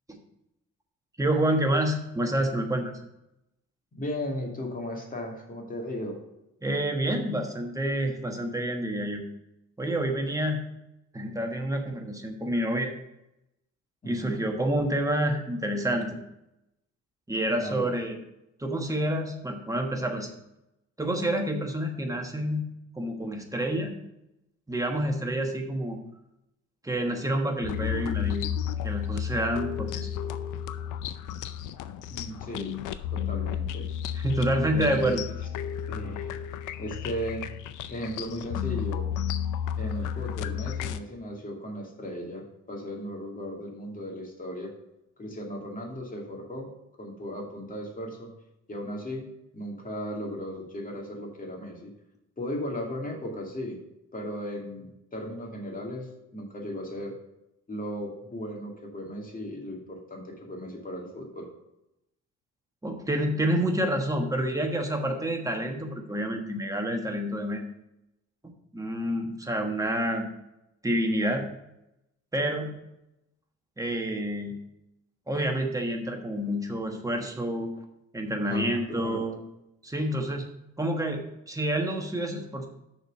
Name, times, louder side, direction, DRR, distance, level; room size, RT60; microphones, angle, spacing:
voice 1, 1.2-3.0 6.6-9.2 9.8-10.7 11.1-12.9 14.0-16.2 17.3-18.1 18.6-20.3 21.0-22.7 22.9-23.9 24.7-26.0 26.8-28.4 28.8-30.1 34.1-35.2 62.8-67.7 68.4-70.3 70.8-71.5 72.3-72.7 73.8-74.5 75.3-77.7 78.1-79.4 79.8-80.5 80.8-82.7, right 1 dB, 10° right, 3 dB, 1.3 m, -28 dB
voice 2, 4.0-6.2 14.0-14.4 17.6-17.9 32.1-32.8 33.1-33.9 34.7-35.2 35.9-36.3 36.8-37.5 37.9-39.1 39.8-44.7 45.2-46.7 47.0-48.3 48.7-49.2 49.5-51.9 52.4-53.8 54.1-57.1 57.7-61.5 78.5-79.2, equal, 25° left, 0 dB, 2.1 m, -36 dB
sound 1, 27.6-41.0, left 9 dB, 85° left, 0.5 m, -32 dB
6.5 x 4.5 x 6.3 m, 0.87 s
cardioid pair, 90°, 30 cm